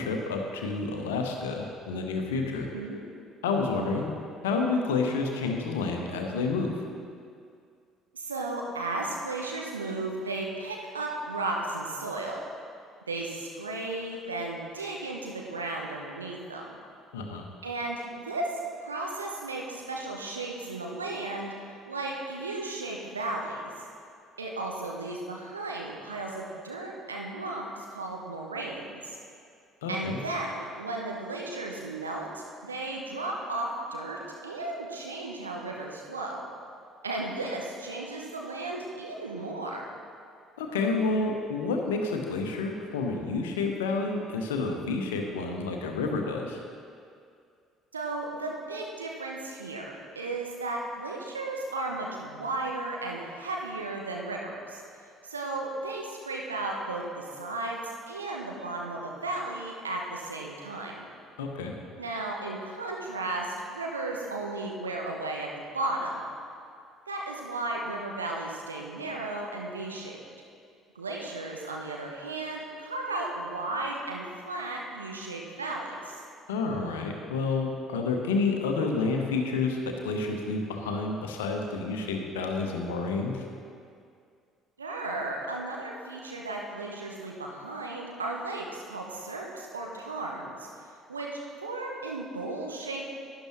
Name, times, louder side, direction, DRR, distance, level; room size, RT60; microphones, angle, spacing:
voice 1, 0.0-2.7 3.4-4.1 4.4-6.7 17.1-17.4 29.8-30.2 40.6-46.6 61.4-61.7 76.5-83.4, left 4 dB, 70° left, 2 dB, 0.9 m, -29 dB
voice 2, 8.1-12.4 13.1-16.7 17.6-18.5 18.8-23.7 24.4-29.2 29.9-36.5 37.0-39.8 47.9-54.8 55.2-61.0 62.0-65.5 65.7-66.2 67.1-70.2 70.9-76.2 84.8-93.1, right 2 dB, 80° right, 0 dB, 0.8 m, -35 dB
11.5 x 10.5 x 3.2 m, 2.3 s
figure-of-eight pair, 55°, 0 cm